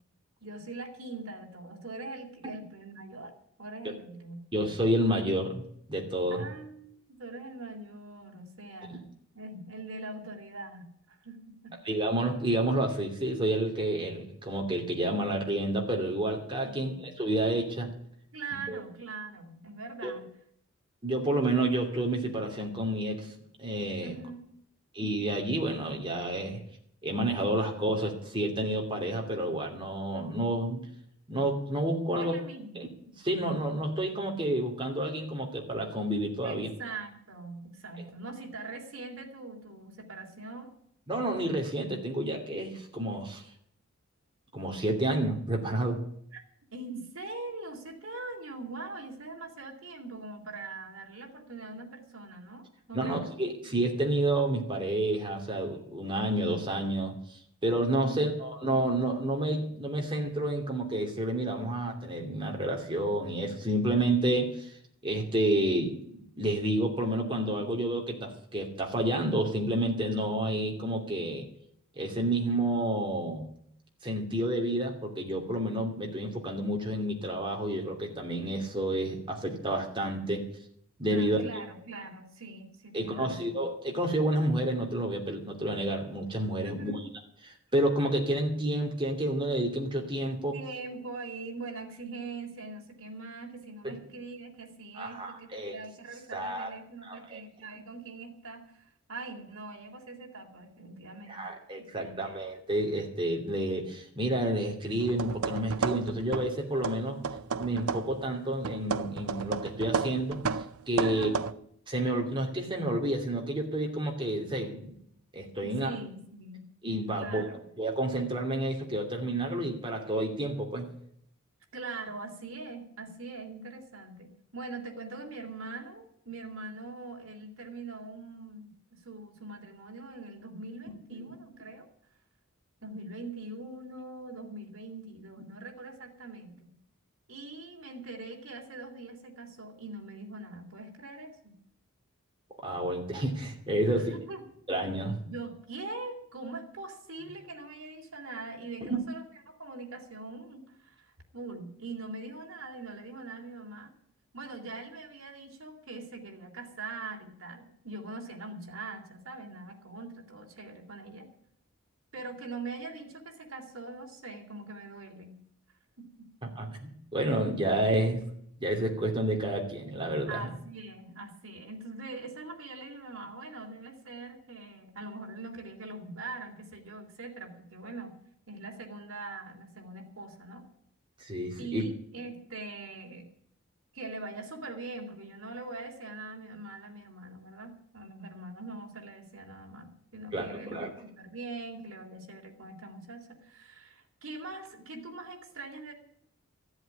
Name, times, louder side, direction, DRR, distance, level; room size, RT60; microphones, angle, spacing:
voice 1, 0.4-3.3 3.6-4.4 6.3-9.1 9.3-11.7 16.6-17.1 18.3-20.3 24.0-24.5 32.1-32.8 36.4-40.7 46.3-46.4 46.7-53.4 58.0-58.2 81.1-83.6 86.6-87.0 90.5-101.5 101.8-102.2 111.0-111.4 115.6-116.6 117.1-117.6 121.7-131.9 132.8-136.7 137.3-141.6 143.8-144.4 145.2-153.9 154.3-161.3 162.1-165.4 166.0-166.3 170.3-178.1 178.5-180.6 181.6-183.2 183.9-195.9, right 3 dB, 70° right, 1 dB, 3.2 m, -42 dB
voice 2, 4.5-6.4 11.8-17.9 18.5-18.8 20.0-20.1 21.0-23.3 23.6-24.2 24.9-26.6 27.0-30.9 31.3-32.4 32.7-32.9 33.2-36.7 41.1-43.4 44.5-46.0 52.9-57.2 57.6-64.7 65.0-71.5 71.9-73.5 74.0-80.4 81.0-81.4 82.9-86.9 87.4-90.6 93.8-94.0 95.0-95.7 96.3-96.7 97.0-97.4 97.7-97.8 101.3-107.2 107.6-110.4 110.9-111.3 111.9-114.9 115.3-115.9 116.8-117.5 117.8-120.9 131.2-131.3 142.6-144.2 144.7-145.2 166.6-168.2 168.6-170.5 181.2-181.8 190.3-190.9, right 1 dB, 25° right, 2 dB, 2.8 m, -30 dB
sound 1, 105.0-106.6 106.8-108.2 108.6-111.5, right 5 dB, 90° right, 0.7 m, -33 dB
14.5 x 7.9 x 9.6 m, 0.68 s
head